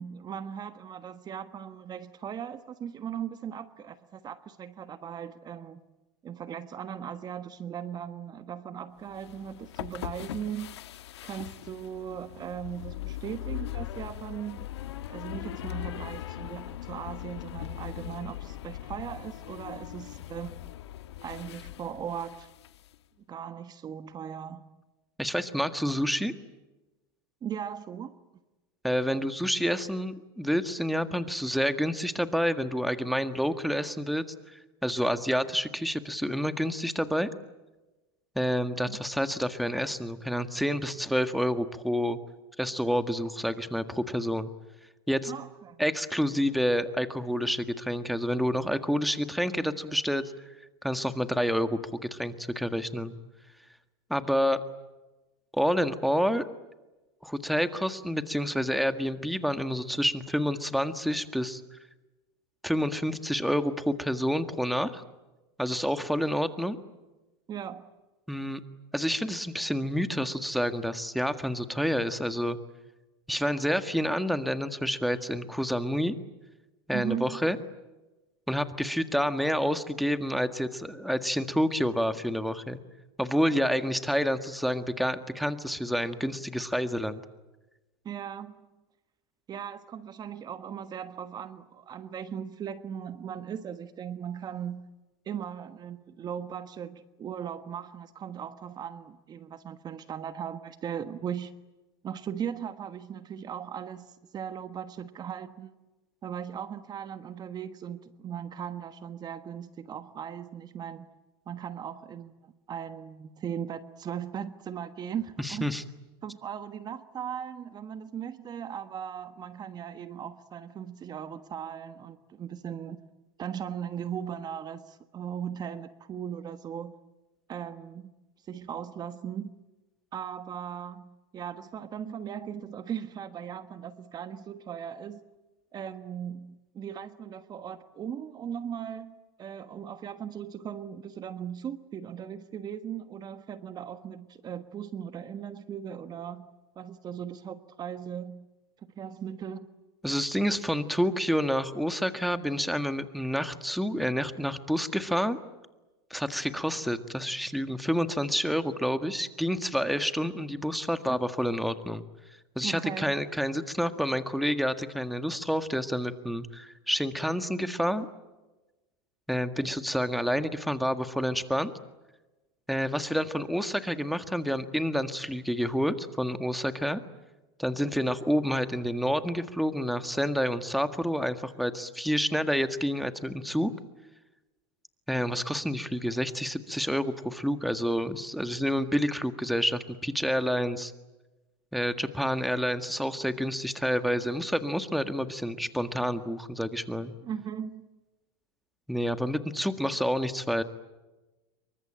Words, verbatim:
Man hört immer, dass Japan recht teuer ist, was mich immer noch ein bisschen abge das heißt abgeschreckt hat, aber halt ähm, im Vergleich zu anderen asiatischen Ländern davon abgehalten hat, es zu bereisen. Kannst du ähm, das bestätigen, dass Japan, also nicht jetzt nur im Vergleich zu, zu Asien, sondern allgemein, ob es recht teuer ist oder ist es ähm, eigentlich vor Ort gar nicht so teuer? Ich weiß, magst du Sushi? Ja, schon. Äh, wenn du Sushi essen willst in Japan, bist du sehr günstig dabei. Wenn du allgemein local essen willst, also so asiatische Küche, bist du immer günstig dabei. Ähm, das, was zahlst du dafür ein Essen? So, keine Ahnung, zehn bis zwölf Euro pro Restaurantbesuch, sage ich mal, pro Person. Jetzt okay. Exklusive alkoholische Getränke. Also wenn du noch alkoholische Getränke dazu bestellst, kannst du noch mal drei Euro pro Getränk circa rechnen. Aber all in all, Hotelkosten bzw. Airbnb waren immer so zwischen fünfundzwanzig bis fünfundfünfzig Euro pro Person pro Nacht. Also ist auch voll in Ordnung. Ja. Also ich finde es ein bisschen Mythos sozusagen, dass Japan so teuer ist. Also ich war in sehr vielen anderen Ländern, zum Beispiel jetzt in Koh Samui äh, mhm. eine Woche und habe gefühlt da mehr ausgegeben als jetzt, als ich in Tokio war für eine Woche. Obwohl ja eigentlich Thailand sozusagen bega- bekannt ist für so ein günstiges Reiseland. Ja. Ja, es kommt wahrscheinlich auch immer sehr darauf an, an welchen Flecken man ist. Also ich denke, man kann immer einen Low-Budget-Urlaub machen. Es kommt auch darauf an, eben was man für einen Standard haben möchte. Wo ich noch studiert habe, habe ich natürlich auch alles sehr Low-Budget gehalten. Da war ich auch in Thailand unterwegs und man kann da schon sehr günstig auch reisen. Ich meine, man kann auch in ein zehn-Bett-, zwölf-Bett-Zimmer gehen und fünf Euro die Nacht zahlen, wenn man das möchte, aber man kann ja eben auch seine fünfzig Euro zahlen und ein bisschen dann schon ein gehobeneres Hotel mit Pool oder so ähm, sich rauslassen. Aber ja, das war, dann vermerke ich das auf jeden Fall bei Japan, dass es gar nicht so teuer ist. Ähm, wie reist man da vor Ort um, um nochmal Äh, um auf Japan zurückzukommen? Bist du da mit dem Zug viel unterwegs gewesen oder fährt man da auch mit äh, Bussen oder Inlandsflüge oder was ist da so das Hauptreiseverkehrsmittel? Also das Ding ist, von Tokio nach Osaka bin ich einmal mit einem Nachtzug, äh, Nacht, Nachtbus gefahren. Was hat es gekostet? Lass mich lügen. fünfundzwanzig Euro, glaube ich. Ging zwar elf Stunden die Busfahrt, war aber voll in Ordnung. Also ich okay. hatte keine, keinen Sitznachbar, mein Kollege hatte keine Lust drauf, der ist dann mit dem Shinkansen gefahren. Äh, bin ich sozusagen alleine gefahren, war aber voll entspannt. Äh, was wir dann von Osaka gemacht haben, wir haben Inlandsflüge geholt von Osaka. Dann sind wir nach oben halt in den Norden geflogen, nach Sendai und Sapporo, einfach weil es viel schneller jetzt ging als mit dem Zug. Äh, was kosten die Flüge? sechzig, siebzig Euro pro Flug. Also, also es sind immer Billigfluggesellschaften. Peach Airlines, äh, Japan Airlines ist auch sehr günstig teilweise. Muss halt, muss man halt immer ein bisschen spontan buchen, sag ich mal. Mhm. Nee, aber mit dem Zug machst du auch nichts falsch.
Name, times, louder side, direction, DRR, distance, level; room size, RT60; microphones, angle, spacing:
voice 1, 0.0-5.8 6.2-10.7 11.2-14.7 15.1-20.5 21.2-22.5 23.3-24.6 27.4-28.1 38.9-39.0 45.3-45.8 67.5-67.9 76.9-77.4 88.0-88.6 89.5-94.9 95.2-101.5 102.0-105.7 106.2-111.1 111.5-115.7 116.2-123.0 123.4-126.9 127.5-128.1 128.5-129.5 130.1-135.2 135.7-146.5 146.7-148.5 149.0-149.7 162.6-163.2 197.2-197.9, right 8 dB, 30° right, 11 dB, 1.4 m, -38 dB
sound 1, 9.1-22.9, left 12 dB, 85° left, 1.5 m, -40 dB
voice 2, 25.2-26.3 28.8-37.3 38.3-42.2 42.6-44.5 45.1-45.3 45.8-50.3 50.8-53.1 54.1-54.6 55.5-56.5 57.2-61.6 62.6-65.0 65.6-66.8 68.3-68.6 68.9-72.6 73.3-76.2 76.9-77.6 78.5-82.8 83.2-87.2 115.4-115.8 150.0-155.4 156.1-162.0 162.5-168.1 169.3-171.7 172.7-177.0 177.6-183.7 185.1-190.9 191.7-197.1 198.9-200.6, equal, ahead, 10 dB, 1.7 m, -28 dB
27.5 x 24.0 x 8.9 m, 1.1 s
supercardioid pair, 115°, 14 cm